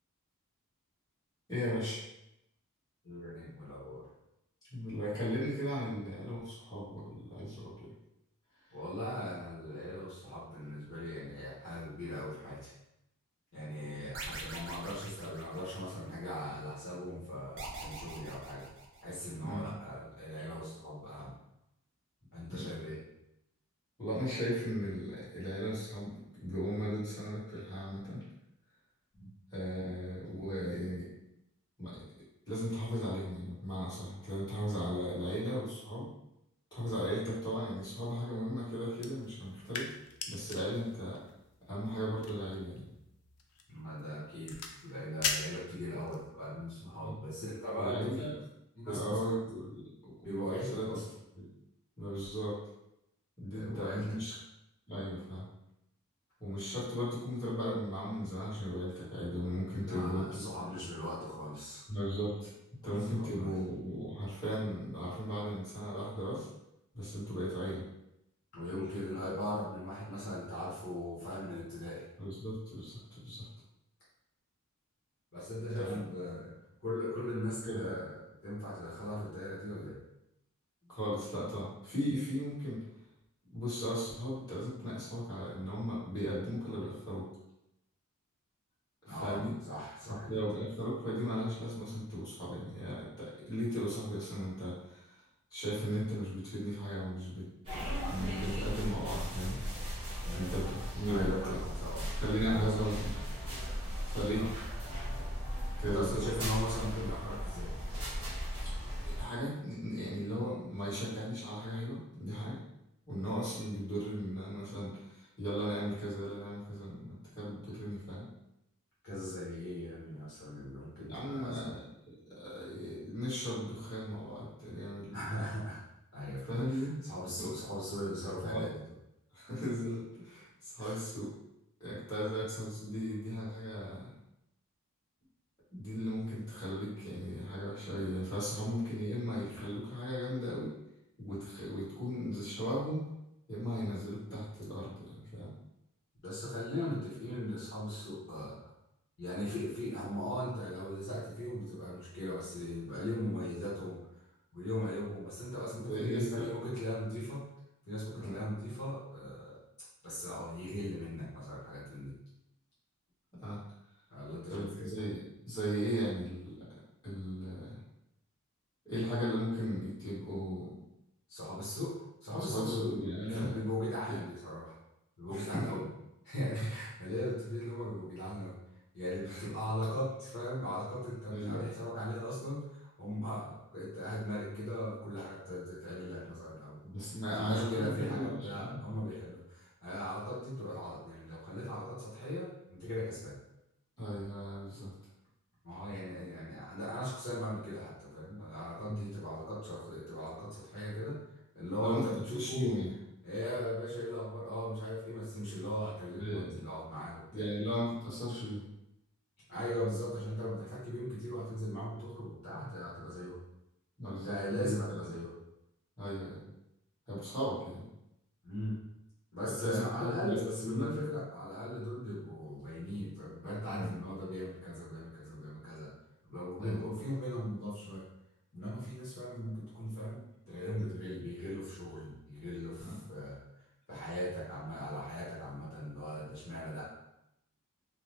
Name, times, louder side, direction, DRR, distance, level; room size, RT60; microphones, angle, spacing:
voice 1, 1.5-2.0 4.7-7.7 19.4-19.7 22.5-22.7 24.0-28.2 29.5-31.0 31.8-32.0 32.5-36.1 36.7-39.9 40.3-41.2 41.7-42.9 46.8-47.1 47.8-48.3 48.9-50.1 50.5-51.0 51.3-51.5 52.0-52.6 53.4-54.4 54.9-55.5 56.4-60.4 61.9-62.5 62.8-66.5 66.9-67.8 72.2-73.5 75.7-76.0 77.6-77.9 80.9-82.8 83.5-87.3 89.0-89.5 90.3-95.1 95.5-97.5 97.8-99.6 100.3-101.6 102.2-103.2 104.1-104.5 105.8-106.3 109.0-112.6 113.0-118.3 121.1-125.2 126.5-127.0 127.4-127.5 128.4-128.7 129.3-131.4 131.8-134.1 135.7-140.7 141.2-143.1 143.5-145.5 155.7-156.5 158.1-158.4 163.3-163.6 164.5-166.6 167.0-167.8 168.8-170.7 172.5-173.6 174.1-174.2 175.3-175.7 176.6-176.7 179.2-179.5 181.3-181.7 186.8-188.8 194.0-194.9 198.8-199.0 201.8-202.9 206.2-206.7 207.3-208.7 214.0-214.7 216.0-216.4 217.1-217.9 219.6-221.0 223.7-223.9 226.6-226.8 232.8-233.0, equal, 20° left, -11 dB, 1.4 m, -37 dB
voice 2, 3.0-4.1 8.7-12.7 13.5-18.7 19.0-21.4 22.3-23.0 29.2-29.3 43.7-48.3 48.7-49.2 50.2-51.0 53.5-54.0 54.3-54.4 59.8-61.8 63.2-63.5 68.5-72.0 75.3-76.5 76.8-80.0 89.1-89.4 89.7-90.4 100.2-100.5 101.1-102.1 102.5-102.9 104.3-104.5 105.8-107.7 119.0-121.7 125.1-125.8 126.1-128.8 130.8-131.0 146.2-148.6 149.2-154.3 154.5-157.5 157.9-159.6 160.0-162.1 164.1-164.9 171.3-171.9 172.2-174.7 175.2-175.8 176.2-178.6 178.9-186.9 187.3-193.3 195.6-201.2 201.5-202.7 203.2-207.5 209.5-213.4 214.2-215.3 218.4-218.8 219.3-225.9 226.2-228.0 228.5-233.4 233.9-236.8, left 1 dB, 50° left, -9 dB, 1.0 m, -39 dB
sound 1, 14.1-16.1 17.6-19.4, right 3 dB, 55° right, 0.5 m, -45 dB
sound 2, 38.9-46.3, left 5 dB, 85° left, 0.4 m, -42 dB
sound 3, 97.6-109.2, equal, 25° right, 0.9 m, -37 dB
2.8 x 2.0 x 3.1 m, 0.83 s
head